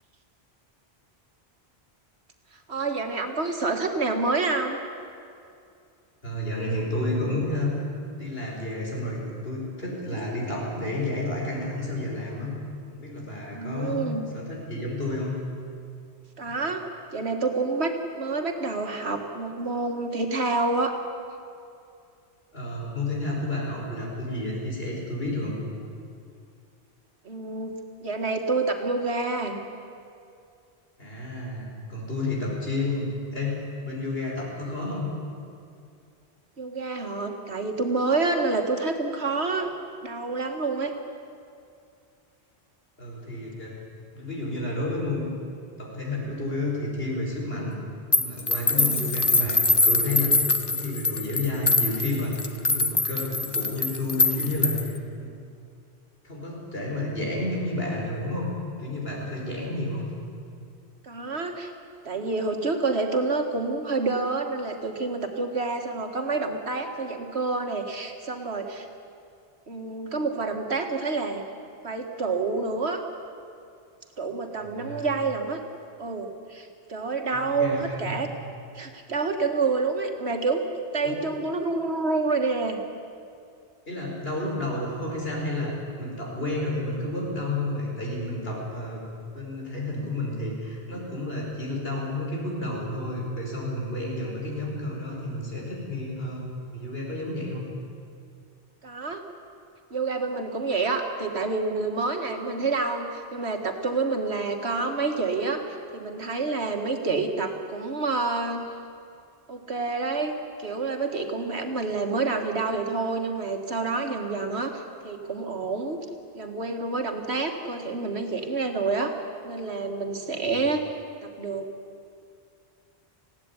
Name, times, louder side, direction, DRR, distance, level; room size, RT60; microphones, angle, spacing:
voice 1, 2.7-4.8 13.5-14.3 16.4-16.8 17.1-21.0 27.2-29.6 36.6-39.7 40.0-40.9 48.7-49.1 61.0-61.7 62.0-68.9 69.7-71.4 71.8-73.0 74.2-75.6 76.0-78.3 78.7-80.6 80.9-82.8 98.8-99.2 99.9-105.6 105.9-108.6 109.5-116.0 116.3-119.1 119.4-121.6, right 3 dB, 75° right, 4 dB, 2.1 m, -28 dB
voice 2, 6.2-7.9 8.2-12.5 12.9-14.0 14.3-15.4 16.5-16.6 22.5-25.6 31.0-35.1 43.0-43.8 44.1-45.3 45.8-47.8 48.1-50.3 50.7-52.3 52.6-54.9 55.2-55.4 56.2-58.5 58.8-60.1 74.6-75.1 77.3-78.2 81.0-81.2 83.9-89.1 89.3-97.7 120.5-120.6, left 1 dB, 65° left, -2 dB, 5.3 m, -31 dB
sound 1, 48.1-55.0, left 2 dB, 25° left, 1.0 m, -23 dB
19.5 x 15.5 x 9.8 m, 2.4 s
omnidirectional pair, 1.1 m